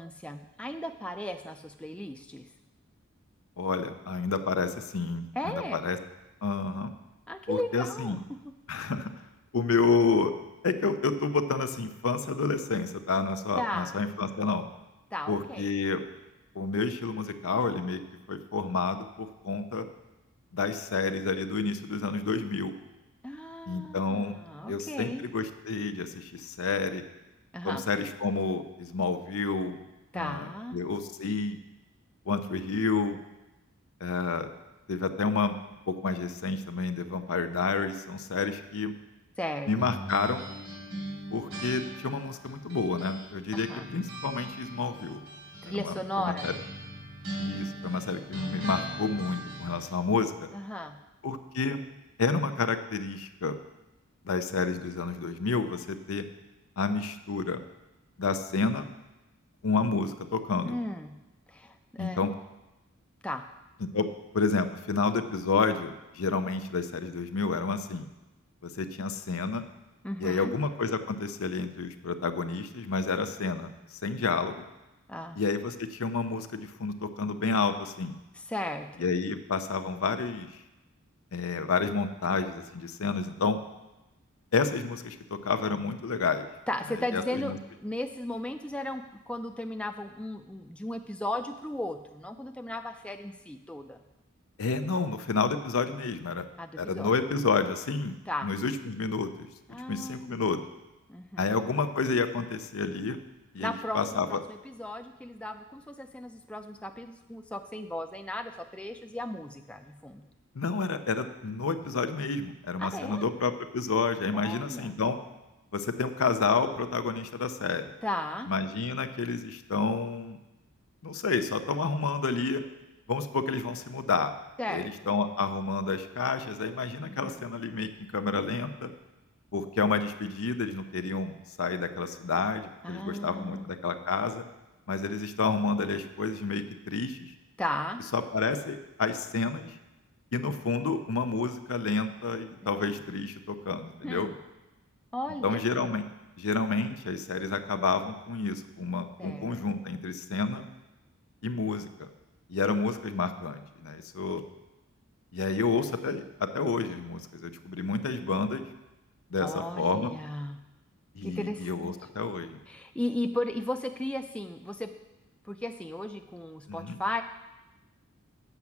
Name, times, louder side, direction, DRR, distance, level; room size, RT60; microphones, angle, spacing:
voice 1, 0.0-2.5 5.4-5.8 7.3-8.2 8.4-8.5 13.6-14.0 15.1-15.7 23.2-25.2 27.5-27.8 30.1-30.8 39.4-39.7 43.5-43.9 45.6-46.5 50.5-51.0 60.6-61.1 61.5-62.2 63.2-63.4 70.0-70.5 75.1-75.4 78.3-79.1 86.7-94.0 96.6-97.1 98.3-98.5 99.7-100.3 101.1-101.5 103.6-110.2 112.8-113.3 114.3-115.0 118.0-118.5 124.6-124.9 127.1-127.4 132.8-133.7 137.6-138.0 144.0-144.4 145.1-145.6 149.2-149.6 159.4-160.6 161.2-162.0 162.7-164.9 165.4-167.2, left 1 dB, 5° left, 5 dB, 0.4 m, -36 dB
voice 2, 3.6-6.0 6.4-6.9 7.5-8.2 8.7-9.1 9.5-10.3 10.6-14.7 15.3-16.0 16.5-18.0 18.3-19.9 20.5-22.7 23.7-24.3 24.7-27.0 27.6-29.8 30.1-31.6 32.3-33.2 34.0-34.5 34.9-35.5 35.9-38.9 39.7-40.4 41.3-45.2 45.7-46.5 47.4-50.3 51.2-51.8 52.2-53.6 54.2-56.2 56.8-57.6 58.2-58.9 59.6-60.7 62.0-62.3 63.9-64.1 64.3-68.1 68.6-69.6 70.2-73.7 74.0-74.5 75.4-78.2 79.0-80.5 81.3-83.6 84.5-86.4 87.1-87.6 94.6-96.5 96.8-98.2 98.4-99.5 99.9-100.6 101.4-103.2 103.5-104.4 110.5-115.2 115.7-117.9 118.5-120.4 121.0-122.6 123.1-124.3 124.7-128.9 129.5-134.4 134.9-137.3 138.1-139.7 140.3-144.3 145.4-146.0 146.4-150.7 151.4-152.1 152.5-154.4 155.3-158.6 159.3-159.5 159.8-160.1 161.1-162.6 166.7-167.0, left 4 dB, 90° left, 9 dB, 0.6 m, -30 dB
sound 1, 39.8-43.3 43.5-49.9, right 1 dB, 80° right, 3.6 m, -40 dB
8.0 x 5.9 x 7.2 m, 1.0 s
head